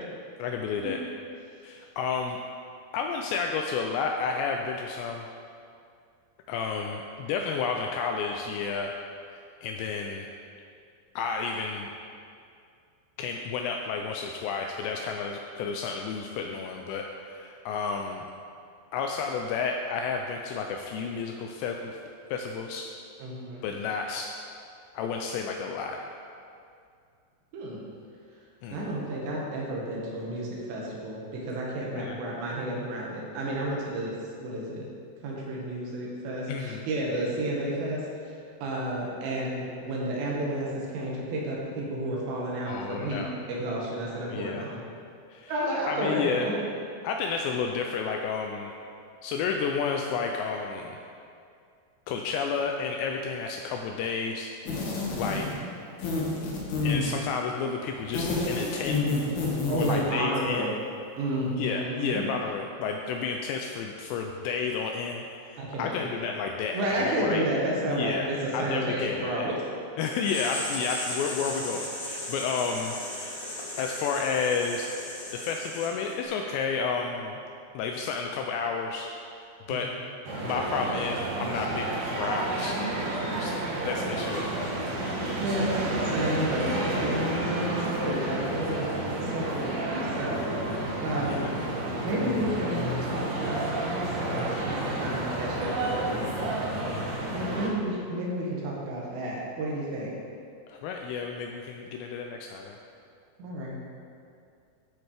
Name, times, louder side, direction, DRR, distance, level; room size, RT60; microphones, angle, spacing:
voice 1, 0.4-1.0 1.6-2.4 2.9-5.2 6.5-8.9 9.3-10.3 11.2-11.9 13.2-18.3 18.9-22.0 22.3-22.9 23.6-24.3 24.9-26.0 28.6-28.8 31.9-32.2 36.5-36.9 42.7-43.3 44.3-44.6 45.3-45.5 45.9-46.5 47.0-48.7 49.2-51.0 52.1-54.5 55.2-55.5 56.8-59.0 59.7-60.8 61.6-67.4 67.9-69.5 70.0-73.4 73.8-74.9 75.3-77.4 77.7-79.1 79.4-79.9 80.4-82.8 83.4-84.7 91.2-91.5 97.3-97.4 100.7-102.8, left 5 dB, 85° left, 2 dB, 2.5 m, -31 dB
voice 2, 23.2-23.6 27.5-27.8 28.7-34.1 34.4-34.8 35.2-43.2 43.5-44.8 45.5-46.5 55.2-55.5 59.7-60.7 61.2-62.2 65.6-66.2 66.7-69.6 79.7-79.9 84.1-84.4 85.4-85.8 86.0-88.9 89.2-90.4 91.0-91.4 92.0-96.2 97.3-100.1 103.4-103.8, right 1 dB, 85° right, -4 dB, 4.2 m, -31 dB
sound 1, 54.7-55.6 56.0-57.1 58.0-60.1, left 3 dB, 65° left, 3.0 m, -28 dB
Writing, 70.2-76.2, left 1 dB, 40° left, 3.5 m, -36 dB
sound 2, 80.2-97.7, right 2 dB, 60° right, 2.5 m, -30 dB
13.0 x 8.2 x 3.4 m, 2.4 s
omnidirectional pair, 5.5 m